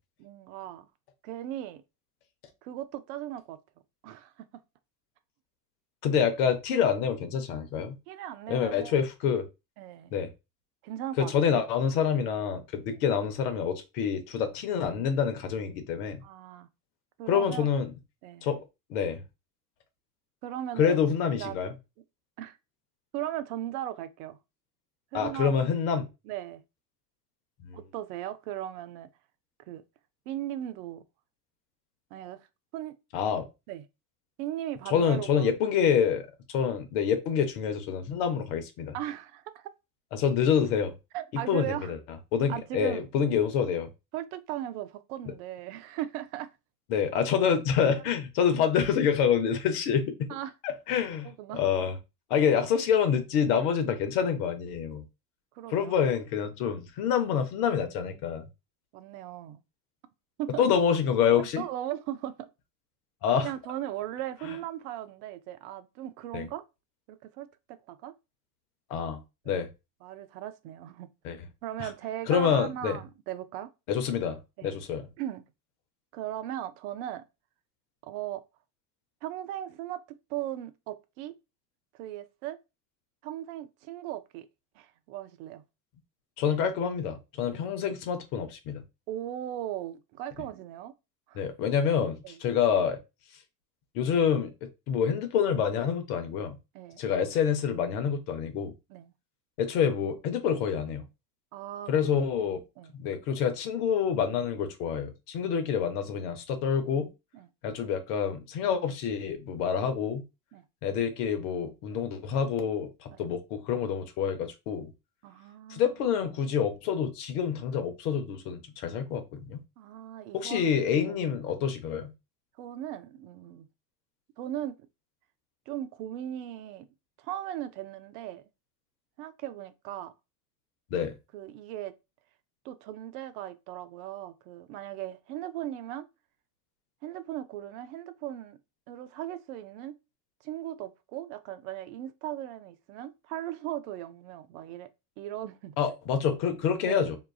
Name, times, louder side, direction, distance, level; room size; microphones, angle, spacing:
voice 1, 0.2-0.9 1.2-1.8 2.6-3.6 4.0-4.3 8.1-8.9 9.8-10.1 10.8-11.5 12.9-13.0 16.2-16.7 17.2-17.7 18.2-18.5 20.4-21.0 21.2-21.7 22.4-22.6 23.1-24.4 25.1-25.5 26.2-26.6 27.7-29.1 29.7-29.8 30.3-31.0 32.1-32.5 32.7-32.9 33.7-33.9 34.4-35.6 38.9-39.7 41.1-41.9 42.5-43.1 44.1-46.5 50.3-50.5 51.2-51.6 55.6-55.9 58.9-59.6 60.4-60.7 61.4-62.5 63.4-66.6 67.1-67.5 67.9-68.1 69.5-69.6 70.0-71.1 71.6-73.7 74.6-74.8 75.2-75.4 76.1-77.2 78.0-78.4 79.2-81.4 82.0-82.6 83.2-84.5 84.8-85.6 87.5-87.6 89.1-90.9 91.3-91.4 92.2-92.4 96.7-97.0 98.9-99.1 101.5-102.2 102.8-102.9 107.3-107.5 110.5-110.6 113.1-113.2 115.2-115.9 119.8-120.8 121.1-121.2 122.6-123.7 124.4-124.7 125.7-126.9 127.2-128.4 129.2-130.1 131.3-131.9 132.6-136.1 137.0-138.6 138.9-140.0 140.4-144.9 145.2-145.8 146.9-147.1, right 12 dB, 60° right, 0.6 m, -38 dB
voice 2, 6.0-7.9 8.5-9.4 10.1-10.3 11.2-16.2 17.3-17.9 18.4-18.6 18.9-19.2 20.8-21.7 25.1-26.1 27.6-27.8 33.1-33.5 34.9-38.9 40.1-40.9 41.5-42.0 42.3-43.9 46.9-50.3 50.6-52.0 52.3-55.0 55.7-58.4 60.6-61.6 63.2-63.5 66.3-66.5 68.9-69.2 69.5-69.7 71.2-71.4 71.8-71.9 72.3-73.0 73.9-75.0 86.4-88.8 91.4-93.0 93.9-96.6 97.0-98.7 99.6-101.0 101.9-102.6 102.9-107.1 107.6-110.2 110.8-114.9 115.7-119.6 120.3-122.1 130.9-131.1 145.8-147.2, left 7 dB, 65° left, 0.8 m, -27 dB
3.0 x 2.3 x 2.2 m
hypercardioid pair, 80°, 50 cm